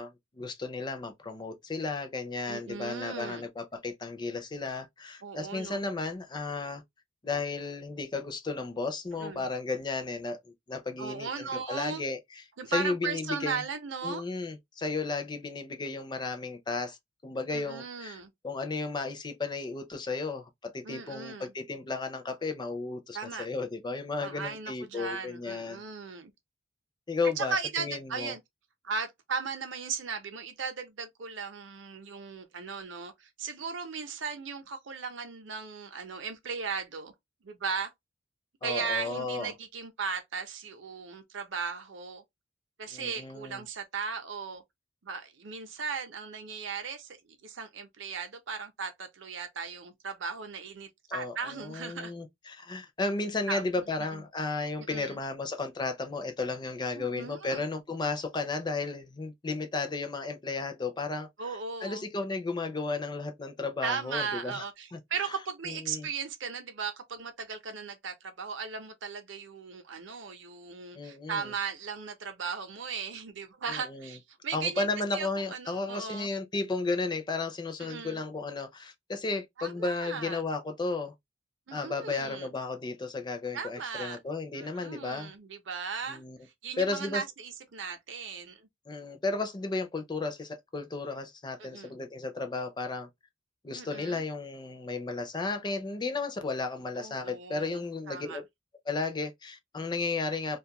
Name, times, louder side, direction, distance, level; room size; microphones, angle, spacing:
voice 1, 0.0-6.8 7.2-12.4 12.7-13.6 14.0-17.0 17.2-25.8 27.1-28.3 38.6-39.5 42.9-43.6 51.1-61.6 61.8-64.6 64.9-65.3 65.7-66.1 70.9-71.5 73.7-74.2 74.5-81.1 81.7-85.3 86.1-86.4 86.8-87.2 88.9-93.1 93.6-98.4 98.9-100.6, left 3 dB, 20° left, 0.4 m, -34 dB
voice 2, 2.5-3.5 5.2-5.8 9.2-9.4 11.0-12.0 12.6-14.2 17.5-18.3 20.8-21.5 23.1-23.5 24.2-26.3 27.4-28.4 28.8-37.1 37.4-37.9 38.6-42.2 42.8-44.6 45.0-52.1 53.5-53.6 54.1-54.2 54.8-55.2 56.9-57.6 61.4-62.0 63.8-74.9 75.1-76.3 77.8-78.2 79.6-80.4 81.7-82.5 83.5-84.2 84.5-86.2 86.6-88.7 91.6-92.0 93.7-94.2 97.0-98.4, right 5 dB, 65° right, 0.6 m, -37 dB
2.5 x 2.3 x 2.8 m
head